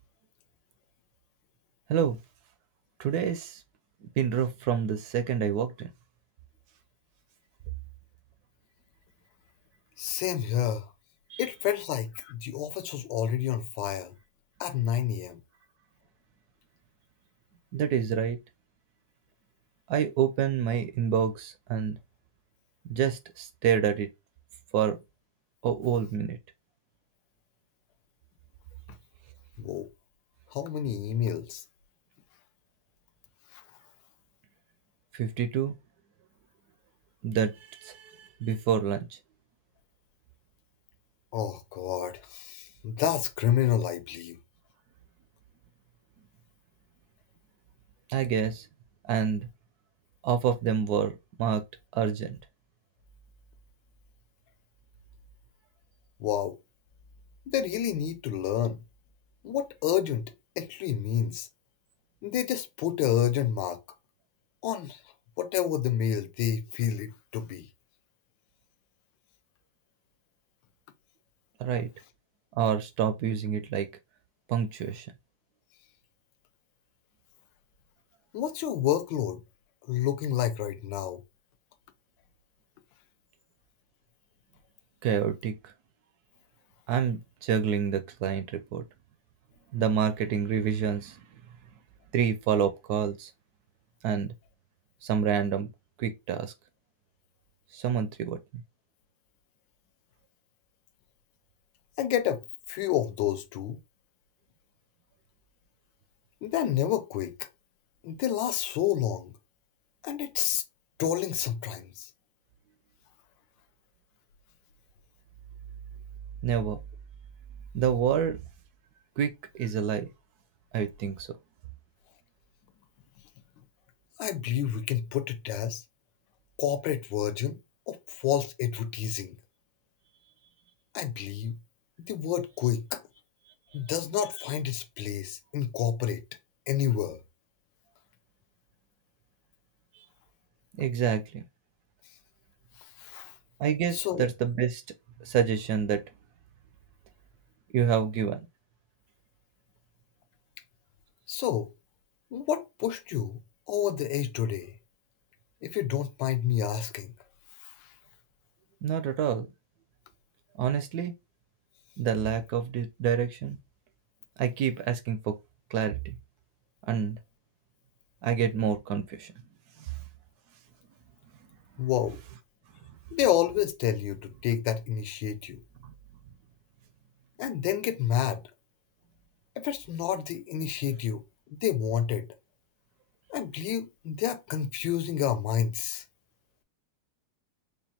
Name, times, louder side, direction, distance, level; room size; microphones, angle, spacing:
voice 1, 3.0-3.6 4.2-5.9 11.3-11.4 17.7-18.4 19.9-22.0 22.9-24.1 24.7-25.0 25.6-26.4 35.1-35.7 37.2-39.1 48.1-48.7 49.1-49.5 50.2-51.1 51.4-51.6 51.9-52.4 71.6-71.9 72.6-73.9 74.5-75.1 85.0-85.7 86.9-88.8 89.7-91.2 92.1-93.3 94.0-94.3 95.0-95.7 96.0-96.5 97.7-98.4 116.4-116.8 117.7-118.4 119.2-120.1 120.7-121.3 140.8-141.4 143.6-144.8 145.2-146.0 147.7-148.4 158.8-159.5 160.6-161.1 162.0-163.6 164.4-165.4 165.7-166.1 166.9-167.2 168.2-169.3 169.8-169.9 175.8-175.9, right 8 dB, 75° right, 0.9 m, -27 dB
voice 2, 10.0-10.8 11.4-14.1 14.6-15.4 29.6-29.9 30.5-31.6 33.5-33.6 41.3-44.4 56.2-56.6 57.5-58.8 59.4-61.5 62.2-63.8 64.6-65.0 65.4-67.7 78.3-79.4 79.9-81.2 102.0-102.4 102.7-103.8 106.4-107.5 108.0-109.3 110.0-110.6 111.0-112.1 124.2-125.8 126.6-127.6 127.9-129.3 130.9-131.5 132.0-133.0 133.7-136.2 136.7-137.2 143.0-143.3 143.9-144.3 151.3-151.7 152.3-153.4 153.7-154.7 155.6-157.1 157.6-157.7 171.8-172.2 173.1-175.6 177.4-178.4 179.6-181.2 181.5-182.3 183.3-186.0, left 10 dB, 75° left, 1.3 m, -29 dB
5.0 x 2.3 x 2.8 m
omnidirectional pair, 2.1 m